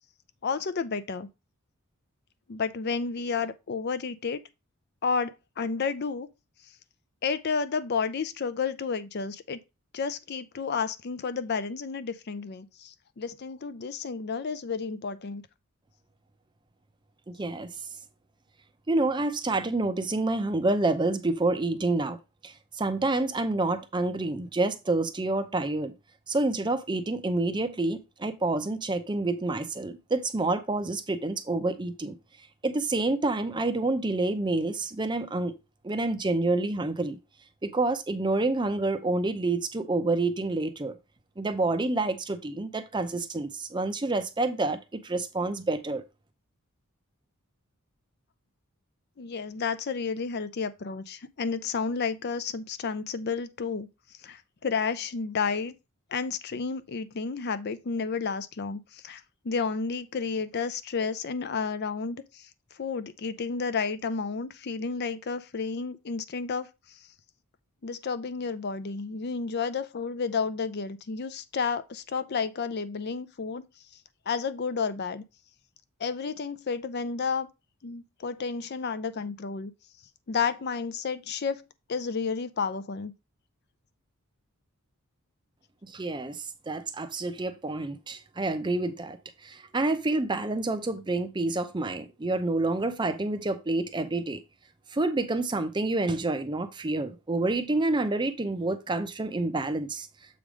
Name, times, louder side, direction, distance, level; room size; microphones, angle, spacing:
voice 1, 0.4-1.3 2.5-4.4 5.0-6.3 7.2-9.6 9.9-15.4 49.2-53.9 54.2-55.7 56.1-62.5 62.8-67.0 67.8-73.6 74.3-75.2 76.0-77.5 77.8-79.7 80.3-83.1, left 5 dB, 50° left, 0.5 m, -31 dB
voice 2, 17.3-17.7 18.9-22.2 22.4-25.9 26.3-32.2 32.6-35.5 35.8-37.2 37.6-41.0 41.4-46.0 85.8-94.4 94.9-100.1, right 2 dB, 20° right, 0.5 m, -28 dB
7.2 x 3.5 x 4.9 m
head